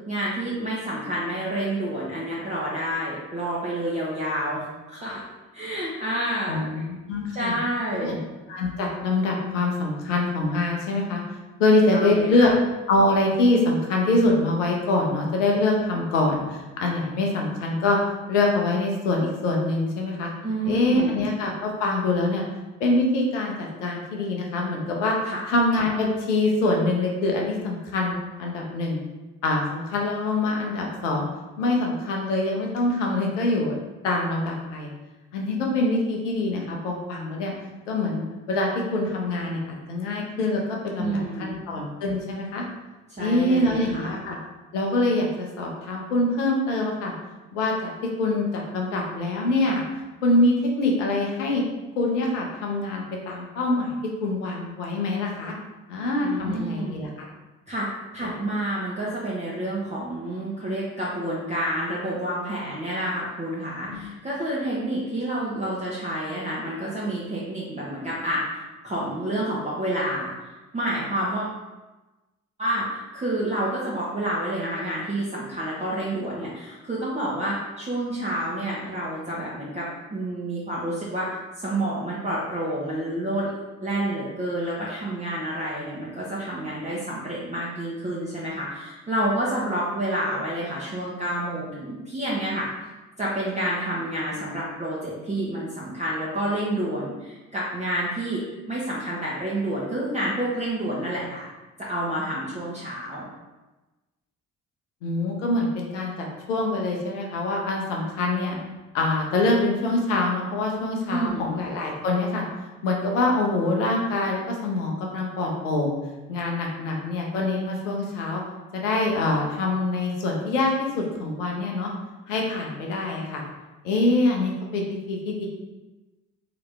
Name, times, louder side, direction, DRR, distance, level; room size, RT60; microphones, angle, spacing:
voice 1, 0.1-4.6 4.9-5.2 5.5-6.7 7.3-8.1 11.9-12.5 20.4-21.3 25.2-25.4 41.0-41.5 43.2-44.1 56.2-57.0 57.7-57.9 58.1-70.3 70.7-71.6 72.6-83.5 83.8-92.7 93.2-101.5 101.9-103.3 111.1-111.5, right 1 dB, 20° right, -7 dB, 0.9 m, -29 dB
voice 2, 6.5-7.6 8.0-8.2 8.5-11.2 11.6-12.5 12.9-18.0 18.3-20.3 20.7-22.4 22.8-28.1 28.4-29.0 29.4-31.3 31.6-33.7 34.0-34.9 35.3-37.5 37.9-38.2 38.5-42.6 43.2-44.4 44.7-47.1 47.5-47.9 48.2-49.8 50.2-51.6 52.0-53.9 54.2-55.5 55.9-57.3 58.2-58.3 63.8-64.1 105.0-106.1 106.5-108.6 108.9-112.4 112.8-115.9 116.3-118.4 118.7-121.9 122.3-123.4 123.8-125.5, left 2 dB, 70° left, 0 dB, 0.8 m, -24 dB
3.7 x 2.9 x 3.4 m, 1.1 s
figure-of-eight pair, 45°, 38 cm